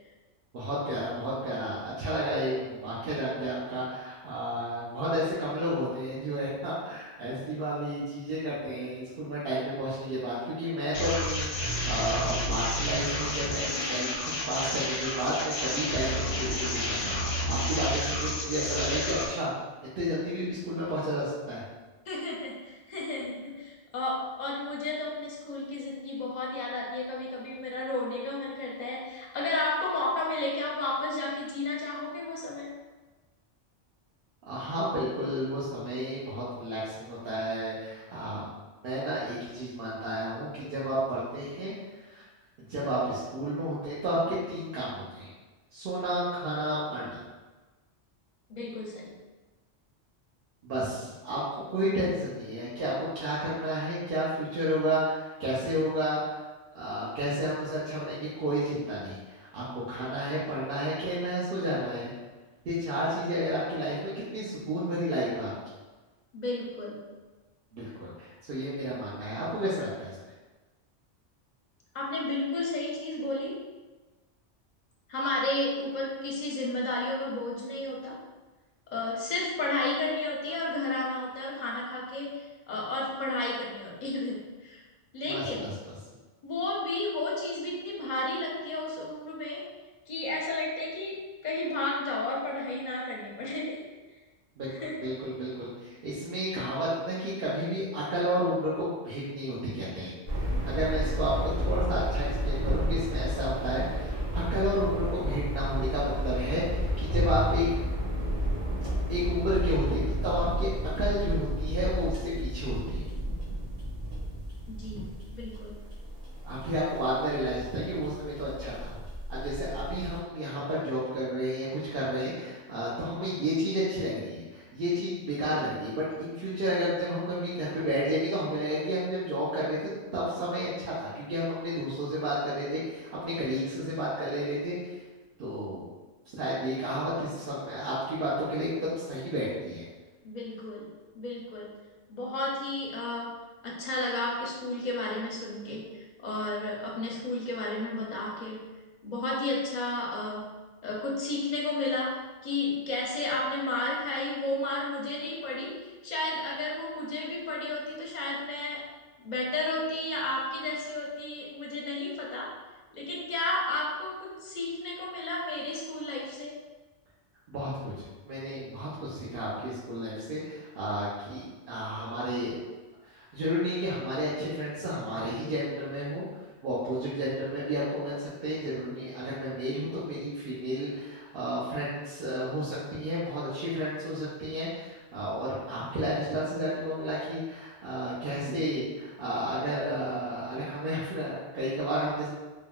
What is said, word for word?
बहुत प्यारा, बहुत प्यारा। अच्छा लगा ये वाक्य जान के आपका। आ, बहुत ऐसे कम लोग होते हैं जो है ना ऐसी वाली चीजें करते हैं स्कूल में टाइम पे पहुंचने के बाद, क्योंकि मैं तो अपनी आ, पाठशाला स्कूल के अपने टेंथ पास करने के बाद मैं कभी टाइम पे स्कूल नहीं पहुंचा। आपकी बातें सुन के मुझे ऐसा लगा कि अच्छा, इतने जल्दी भी स्कूल में पहुंचा जा सकता है। अ, और मुझे तो अपने स्कूल की ज़िंदगी बहुत याद आती है, कभी-कभी मेरा रोने का मन करता है। अगर आपको मौका मिले, क्या आप वापस जाके जीना चाहोगे वो समय? हाँ बिल्कुल, वो समय बहुत रिलैक्सिंग होता है। आ, मैं ना एक ही चीज मानता आया हूँ कि जब आप पढ़ते हैं, जब आप स्कूल में होते हैं तो आपके तीन काम होते हैं: सोना, खाना, पढ़ना। बिल्कुल सही। बस आपको कोई टेंशन नहीं है कि आपको क्या करना है, क्या फ्यूचर होगा, कैसे होगा, आ, कैसे हम उसे अच्छा बनाएंगे, कोई चिंता नहीं। आपको खाना है, पढ़ना है, खेलना है, सो जाना है। ये चार चीजें अगर आपकी लाइफ में, कितनी सुकून भरी लाइफ है आपकी। बिल्कुल। बिल्कुल। सो ये मेरा मानना है, आपको कैसा लगता है इस पे? आपने बिल्कुल सही चीज़ बोली। हमारे ऊपर किसी ज़िम्मेदारियों का बोझ नहीं होता। अ, सिर्फ़ पढ़ाई करनी होती है और घर आना होता है और खाना खा के अ, और पढ़ाई करनी होती है। बस लेकिन बस बस। वो भी वो चीज़ भी इतनी भारी लगती है उस उम्र में कि ऐसा लगता है कि कहीं भाग जाओ और पढ़ाई ना करनी पड़े। बिल्कुल बिल्कुल बिल्कुल। इसमें एक कहावत है ना कि कभी भी अकल और उम्र को भेंट नहीं होती, कहते हैं। अगर मैं इसको आपको थोड़ा सा अच्छा एक्सप्लेन करूँ कि इसमें ऐसा होता है, अकल और उम्र को भेंट ना होने का मतलब है कि जब आप एक एक उम्र के होते हैं तब आपकी अकल जो होती है वो उससे पीछे होती है। जी, बिल्कुल। अभी आपको बाद में रियलाइज होता है कि वो समय तो अच्छा था। अब जैसे अभी हम यहाँ पर जॉब कर रहे हैं या कुछ कर रहे हैं, अ, तो हमें ये चीज अच्छी लग रही है, ये चीज बेकार लग रही है, बट इन फ्यूचर अगर जब हम कभी घर पे बैठ जाएंगे तो हमें लगेगा कि हम जब जॉब कर रहे थे तब समय अच्छा था, क्योंकि हम अपने दोस्तों से बात कर रहे थे, अपने कलीग्स से बात कर रहे थे। तो शायद ये कहावत इस समय आपकी बातों के लिए एकदम सही बैठती है। बिल्कुल, बिल्कुल। बहुत ही अ, अच्छा लगा आपके स्कूल के बारे में सुन के और अपने स्कूल के बारे में बता के। बहुत ही अच्छा अ अ, कुछ सीखने को मिला कि कैसे आपने मार खाई, वो मार मुझे नहीं पड़ी। शायद अगर वो मुझे भी पड़ी होती तो शायद मैं बेटर होती या आपकी जैसी होती, मुझे नहीं पता। लेकिन क्या आपको कुछ सीखने को मिला मेरी स्कूल लाइफ से? बहुत कुछ, मैंने बहुत कुछ सीखा आपकी स्कूल लाइफ से। आ, कि आ, हमारे, जरूरी नहीं कि हमारे अच्छे फ्रेंड्स हमारे ही जेंडर में हो, वो अपोजिट जेंडर में भी आपको मिल सकते हैं। जरूरी नहीं, अगर मैं मेल हूँ तो मेरी फीमेल फ्रेंड्स हो सकती हैं, बहुत अच्छी फ्रेंड्स हो सकती हैं। अ, और आपकी लाइफ स्टाइल से जानने को मिला कि अ, कैसे, अ, अगर अ, अगर हमें अपना, कई कबार हम जैसे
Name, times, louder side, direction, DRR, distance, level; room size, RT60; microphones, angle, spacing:
voice 1, 0.5-19.5 20.0-21.6 34.5-38.5 38.8-41.7 42.1-42.2 42.7-45.3 45.7-47.2 50.6-51.4 51.7-56.4 56.7-62.1 62.6-65.5 67.7-70.2 85.3-85.7 94.6-94.7 95.0-100.1 100.6-107.7 109.1-110.7 111.0-113.1 116.4-118.9 119.3-135.0 135.4-135.8 136.4-139.9 167.5-172.5 173.1-176.2 176.6-192.3, equal, 55° right, -9 dB, 0.8 m, -31 dB
sound 1, 10.9-19.3, left 1 dB, 90° left, 0.9 m, -31 dB
voice 2, 22.1-32.7 48.5-49.1 66.3-67.1 71.9-73.6 75.1-78.2 78.9-84.8 85.1-85.7 86.4-89.7 90.1-93.9 94.7-95.0 114.7-115.8 140.2-141.8 142.1-143.4 143.6-158.9 159.2-162.5 162.9-166.6, left 2 dB, 50° left, -3 dB, 0.6 m, -33 dB
driving a car in the city (stereo), 100.3-120.2, equal, 85° right, 1.4 m, -31 dB
3.4 x 2.1 x 2.3 m, 1.2 s
omnidirectional pair, 1.2 m